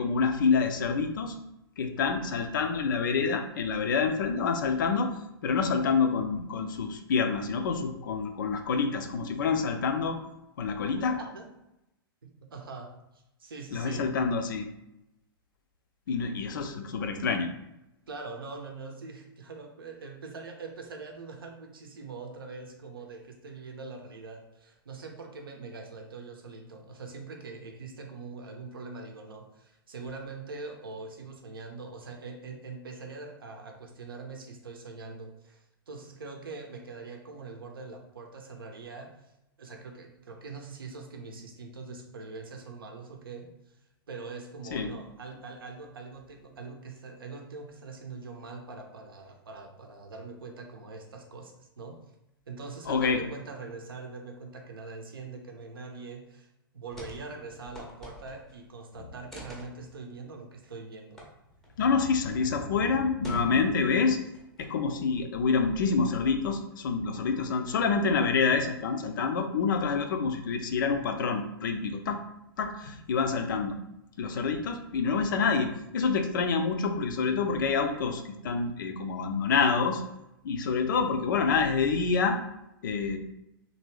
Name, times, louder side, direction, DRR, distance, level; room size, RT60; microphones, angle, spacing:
voice 1, 0.0-1.4 1.8-5.1 5.4-10.2 10.6-11.2 13.7-14.7 16.1-17.5 44.7-44.9 52.9-53.2 61.8-64.2 64.6-72.2 72.6-73.8 74.2-80.0 80.4-82.4 82.8-83.2, left 5 dB, 55° left, 6 dB, 0.4 m, -27 dB
voice 2, 11.1-11.5 12.2-13.0 13.4-14.1 18.1-39.3 39.6-43.8 44.1-52.0 52.5-56.5 56.7-61.3, right 4 dB, 65° right, 3 dB, 0.6 m, -43 dB
school bus truck int roof hatch mess with, 56.9-57.2 57.5-58.6 59.3-59.7 61.2-61.3 61.6-61.7 62.3-62.5 63.2-63.8 64.3-64.8, left 1 dB, 5° left, 0.6 m, -46 dB
2.9 x 2.7 x 3.0 m, 0.88 s
figure-of-eight pair, 100°, 13 cm